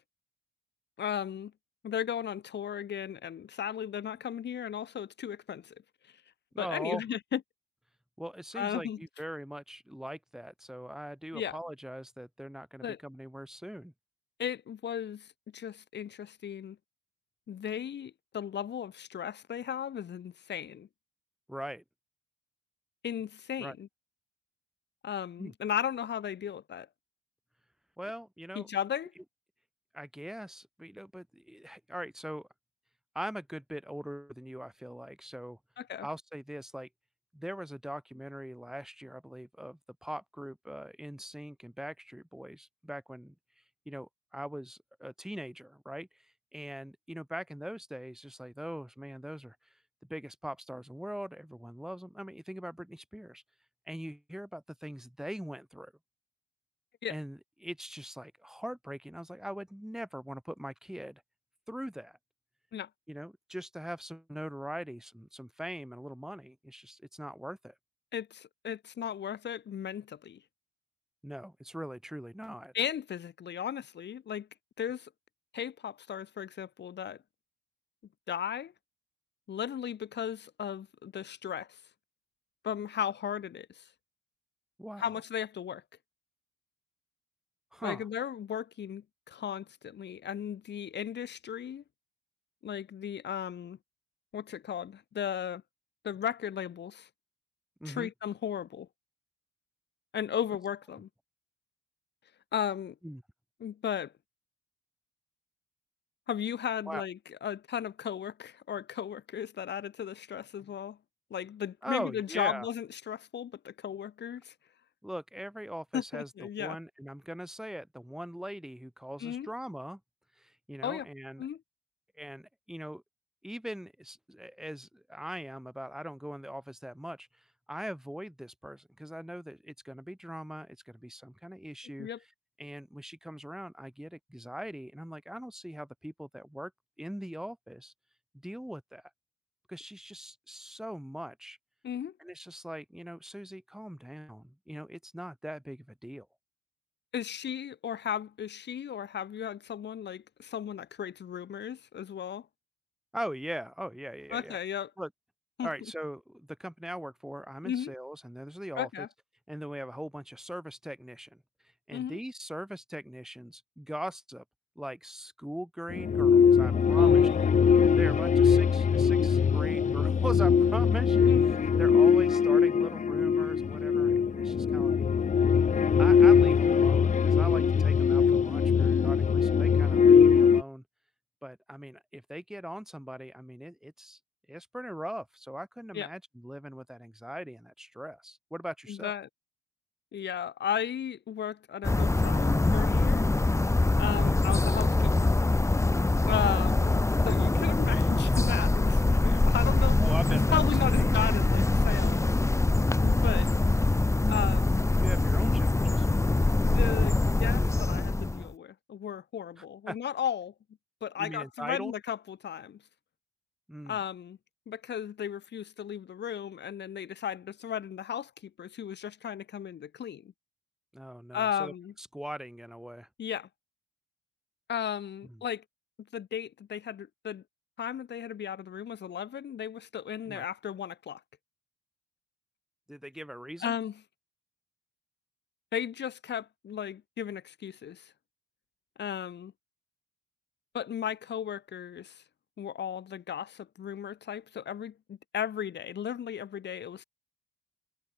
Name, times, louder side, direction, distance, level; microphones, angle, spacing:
voice 1, 1.0-1.5 1.8-5.7 6.6-7.4 8.5-9.0 11.3-11.6 12.8-13.0 14.4-15.3 15.5-16.8 17.5-20.9 23.0-23.9 25.0-26.9 28.6-29.1 35.8-36.1 57.0-57.2 62.7-62.9 68.1-70.4 72.7-74.5 74.8-75.1 75.5-77.2 78.3-78.7 79.5-81.8 82.6-83.9 85.0-85.8 87.8-91.8 92.6-93.8 94.3-95.6 96.0-97.1 97.8-98.9 100.1-101.1 102.5-102.9 103.6-104.1 106.3-111.0 111.3-114.5 115.9-116.8 119.2-119.5 120.8-121.1 121.4-121.6 132.0-132.2 141.8-142.1 147.1-152.5 154.3-154.9 155.6-155.7 157.6-157.9 158.7-159.1 161.9-162.2 167.0-167.6 171.3-171.4 185.9-186.1 188.9-189.3 190.1-193.3 194.0-195.3 196.3-200.1 200.5-202.3 203.0-203.5 204.3-204.9 206.6-210.5 211.0-212.8 213.9-214.4 214.7-220.3 221.3-221.9 223.2-223.5 224.7-225.6 226.1-227.4 227.8-231.2 233.6-234.0 235.7-238.1 239.0-239.5 240.7-242.2 242.6-247.0, left 9 dB, 60° left, 5.7 m, -35 dB
voice 2, 6.5-7.0 8.2-13.9 21.5-21.8 23.6-23.7 25.4-25.5 28.0-28.7 29.9-32.5 33.1-35.6 36.0-36.9 37.3-43.3 43.9-46.1 46.5-49.6 50.1-53.4 53.9-55.9 57.1-61.2 61.7-62.2 63.1-67.7 71.2-72.7 84.8-85.0 87.7-88.1 97.8-98.1 103.0-103.2 106.9-107.1 111.8-112.7 115.0-120.0 120.4-121.5 122.2-123.0 123.4-132.1 132.6-136.7 137.0-137.9 138.3-139.0 139.7-141.6 142.2-146.3 153.1-154.6 155.0-155.1 155.6-159.1 159.5-161.4 161.9-164.4 164.7-167.3 168.0-175.0 176.0-180.8 181.4-184.2 184.5-189.2 194.2-194.4 194.7-194.8 200.0-201.0 204.9-206.1 209.6-210.0 211.2-211.9 213.7-214.0 220.9-223.1 225.3-225.4 230.2-230.4 232.9-233.8, equal, ahead, 4.7 m, -41 dB
sound 1, 165.9-180.6, left 6 dB, 40° left, 1.2 m, -22 dB
sound 2, 191.8-208.5, left 2 dB, 15° left, 1.4 m, -24 dB
cardioid pair, 90°, 20 cm